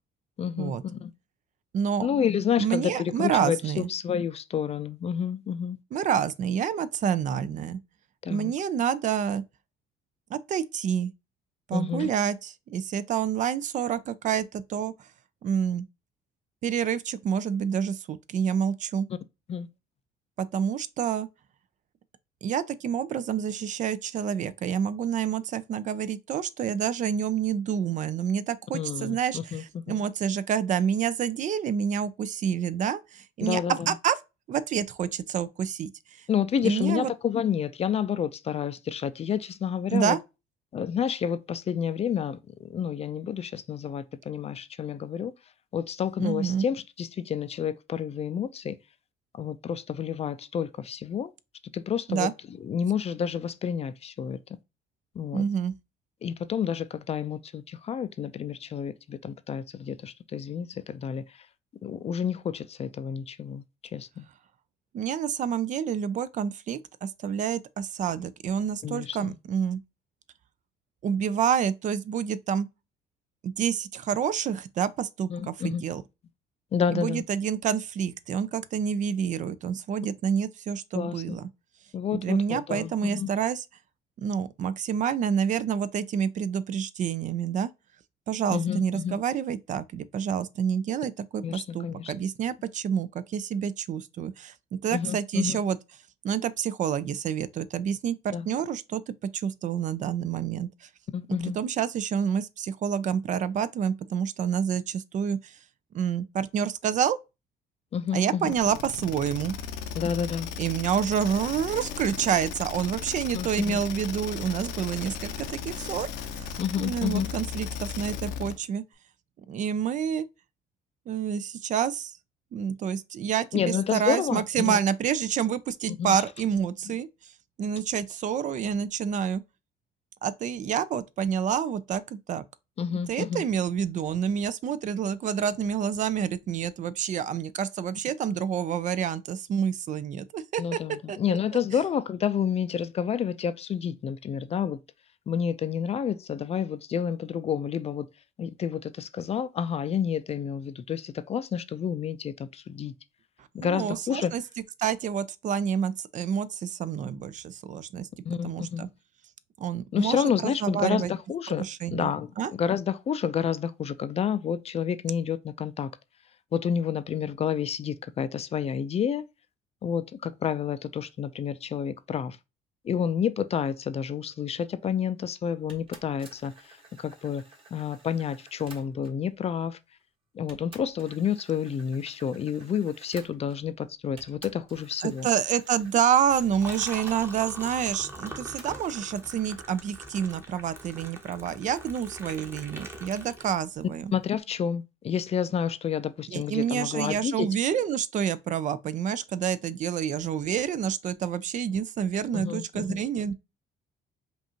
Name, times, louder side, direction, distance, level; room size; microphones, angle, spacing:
voice 1, 0.4-1.1 2.0-5.8 8.2-8.5 11.7-12.1 19.5-19.7 28.7-30.0 33.4-33.9 36.3-40.2 40.7-45.3 45.7-48.8 49.3-51.3 51.7-54.4 55.1-55.5 56.2-61.5 61.8-63.6 63.9-64.2 68.8-69.4 75.3-75.8 76.7-77.2 80.9-81.4 81.9-83.3 88.5-89.2 91.4-92.1 94.9-95.6 98.3-98.5 101.1-101.6 107.9-108.6 110.0-110.5 113.3-113.8 116.6-117.3 123.5-124.8 126.0-126.2 132.8-133.4 140.6-144.8 145.3-148.1 148.4-152.9 153.5-154.3 158.3-158.8 159.9-161.6 161.9-165.9 166.5-169.3 169.8-172.4 172.8-177.4 177.7-179.8 180.3-185.3 194.1-197.5 202.3-203.0, left 8 dB, 40° left, 0.4 m, -29 dB
voice 2, 1.7-2.1 2.6-3.9 5.9-7.8 8.3-9.4 10.3-11.1 11.7-14.9 15.4-15.9 16.6-19.1 20.4-21.3 22.4-34.2 34.5-35.9 36.6-37.1 39.9-40.2 46.2-46.7 52.1-52.3 55.3-55.7 64.9-69.8 71.0-72.7 73.4-76.0 76.9-81.4 82.1-83.6 84.2-87.7 88.3-94.5 94.8-95.8 96.2-99.0 99.3-100.9 101.5-105.6 105.9-107.2 108.1-109.6 110.6-118.8 119.5-120.3 121.1-122.2 122.5-127.1 127.6-129.4 130.2-132.4 133.1-140.8 141.1-141.4 153.6-154.4 154.8-158.1 158.4-158.9 159.6-161.1 161.5-162.1 162.4-162.5 185.0-194.1 196.3-203.3, right 8 dB, 45° right, 0.4 m, -28 dB
sound 1, 108.5-118.7, left 7 dB, 85° left, 0.8 m, -36 dB
sound 2, 175.7-179.3 180.0-180.1 180.5-183.8 184.2-187.2 188.6-189.1, right 3 dB, 30° right, 1.4 m, -52 dB
Liquid, 186.2-193.9, right 1 dB, 15° right, 0.9 m, -43 dB
5.2 x 2.5 x 2.8 m
cardioid pair, 110°, 17 cm